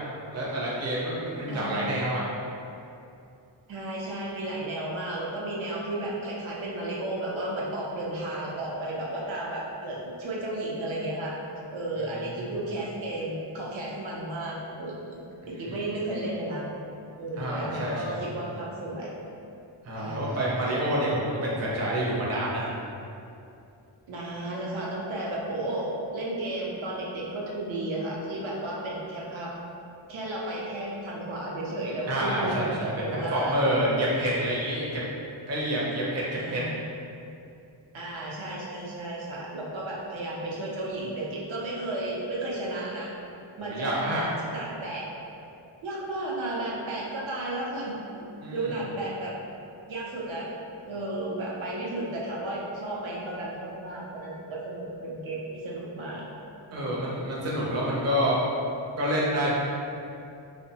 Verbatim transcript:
แล้วแต่ละเกมก็คือมีหลากหลายแนวอ่ะใช่ใช่มีหลายแนวมากแล้วก็มีแนวที่แบบคล้ายๆเป็นมาริโอแบบว่าเหมือนออกเดินทางออกไปแบบว่าตามแบบเหมือนช่วยเจ้าหญิงอะไรเงี้ยค่ะเอออือันนี้กิ๊บดูแคมสเกมเขาแคสมันมากเออแต่กิ๊บไม่ไม่เคยเล่นนะคะเอออ่าแต่แต่ก็ใช่ใช่คิดว่าภาพสวยอ่าเพราะว่าไปมาริโอเนี่ยก็เป็นแฟรนไชส์ที่อยู่มานานนะนานเลยค่ะตั้งแต่แบบโอ้เล่นเกมตอนเด็กๆก็ ทู ดี อะค่ะที่แบบว่าเป็นแค่ภาพแค่เราไปแค่ทางขวาเฉยๆแล้วอ่าอ่าใช่ก็วิ่งใช่เป็นแพลตฟอร์มเมอร์เก็บเห็ดอะไรอย่างงี้เก็บไอ้เหยียบเหยียบเห็ดเก็บเห็ดอ่าใช่ใช่ใช่ค่ะแล้วก็แบบพยายามไปช่วยเจ้าหญิงแต่กิ๊บก็ไม่เคยไม่เคยชนะนะมันจะยากมากมีด่านที่ด่านแปดยากมากค่ะด่านแปดก็ตายแล้วค่ะอืมดูด่านแปดแบบยากสุดแล้วเออแบบไปไม่ถึงแต่ถามว่าชอบไหมตอนนั้นชอบมากตอนนั้นถือว่าสนุกเป็นเกมที่สนุกมากเออมันมันสนุกแล้วมันก็ก็เล่นได้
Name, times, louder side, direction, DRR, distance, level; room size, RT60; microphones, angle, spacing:
voice 1, 0.3-2.2 12.4-12.5 17.4-18.2 19.8-22.7 32.1-33.0 33.3-35.0 35.5-36.6 43.6-44.2 48.4-48.7 56.7-58.4 58.9-59.6, right 1 dB, 35° right, -6 dB, 0.5 m, -28 dB
voice 2, 1.5-1.8 3.7-11.4 11.7-15.2 15.5-16.6 17.2-19.1 20.0-20.4 20.6-20.7 24.1-29.5 30.1-32.7 33.0-33.6 36.3-36.7 37.9-43.1 43.6-45.1 45.8-49.3 49.9-50.5 50.8-56.2 56.7-56.9, right 1 dB, 80° right, -4 dB, 0.6 m, -33 dB
2.6 x 2.1 x 2.7 m, 2.6 s
wide cardioid pair, 120°, 47 cm